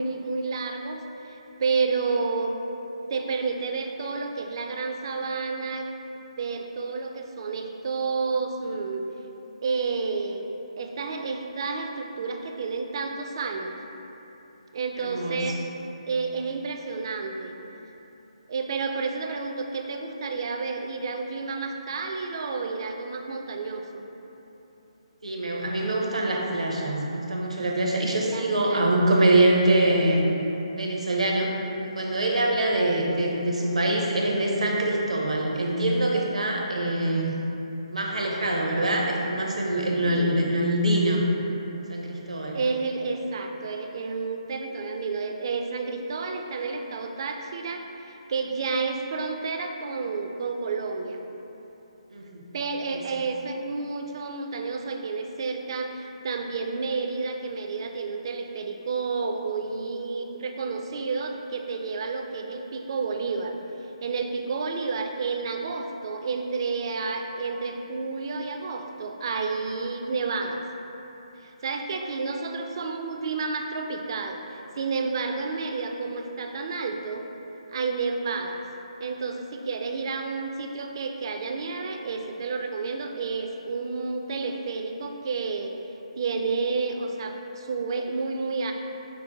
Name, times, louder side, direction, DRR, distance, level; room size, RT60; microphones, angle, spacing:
voice 1, 0.0-2.5 3.1-5.8 6.4-9.0 9.6-10.5 10.8-13.7 14.7-15.6 16.1-17.5 18.5-24.0 28.3-28.9 40.0-40.4 42.5-51.2 52.5-63.6 64.0-70.6 71.4-77.3 77.7-78.6 79.0-85.7 86.2-88.7, right 4 dB, 45° right, 4 dB, 0.4 m, -30 dB
voice 2, 15.0-15.7 25.2-30.3 30.7-31.5 31.8-37.4 37.9-41.3 41.9-42.6 52.1-52.5 52.9-53.0, right 1 dB, 75° right, -1 dB, 0.7 m, -24 dB
5.2 x 2.2 x 3.9 m, 3.0 s
figure-of-eight pair, 145°, 3 cm